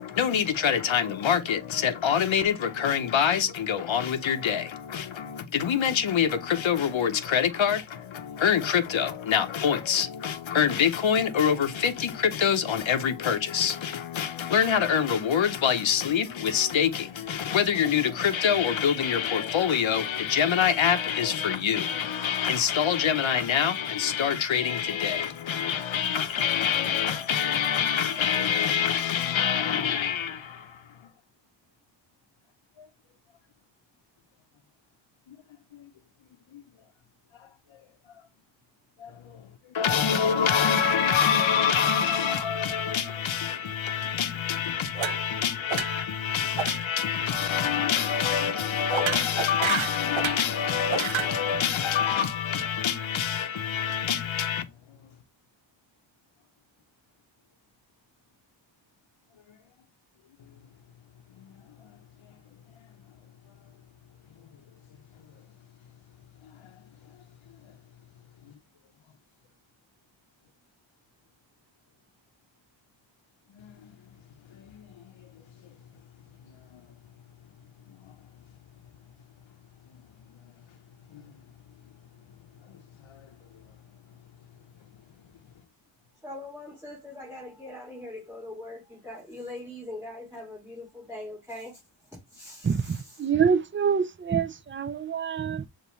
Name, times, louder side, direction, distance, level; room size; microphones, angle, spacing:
voice 1, 0.0-31.0 32.8-32.9 35.3-35.4 35.7-35.9 36.5-36.6 37.4-37.8 39.0-54.7 61.4-61.5 61.9-62.0 68.4-68.6 73.5-73.9 74.5-74.9 75.2-75.3 76.5-76.8 78.0-78.1 81.1-81.3 83.0-83.3, left 8 dB, 85° left, 0.6 m, -26 dB
sound 1, 44.9-45.4 45.7-46.1 46.6-46.8 47.1-47.3 48.9-50.5 50.9-51.3, right 7 dB, 85° right, 0.6 m, -30 dB
voice 2, 86.2-93.2, left 1 dB, 5° right, 2.8 m, -42 dB
voice 3, 92.6-95.7, right 6 dB, 30° right, 0.4 m, -26 dB
6.8 x 2.5 x 3.0 m
wide cardioid pair, 90°, 46 cm